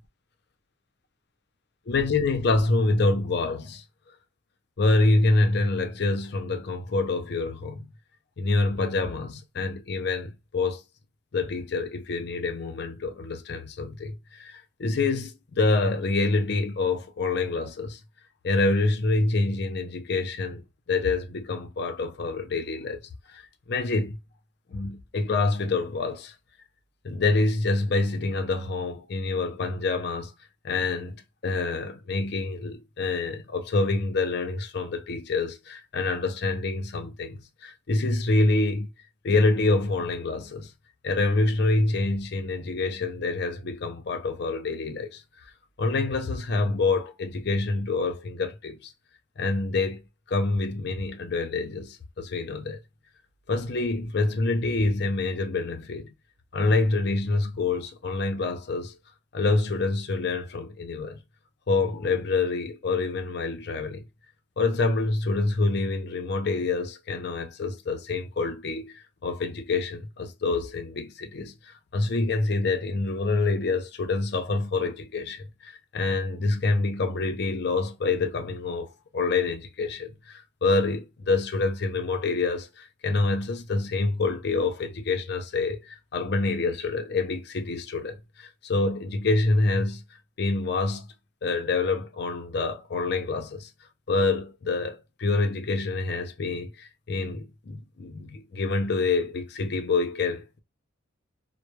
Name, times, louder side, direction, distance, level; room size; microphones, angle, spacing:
voice 1, 1.9-3.8 4.8-7.9 8.4-10.8 11.3-18.0 18.4-24.2 24.7-26.3 27.0-30.3 30.6-38.9 39.2-40.7 41.0-45.2 45.8-48.9 49.4-50.0 50.3-52.8 53.5-56.1 56.5-59.0 59.3-61.2 61.7-64.0 64.6-90.0 90.4-91.1 91.4-93.7 94.1-100.6, left 3 dB, 55° left, 0.5 m, -26 dB
2.2 x 2.1 x 3.0 m
head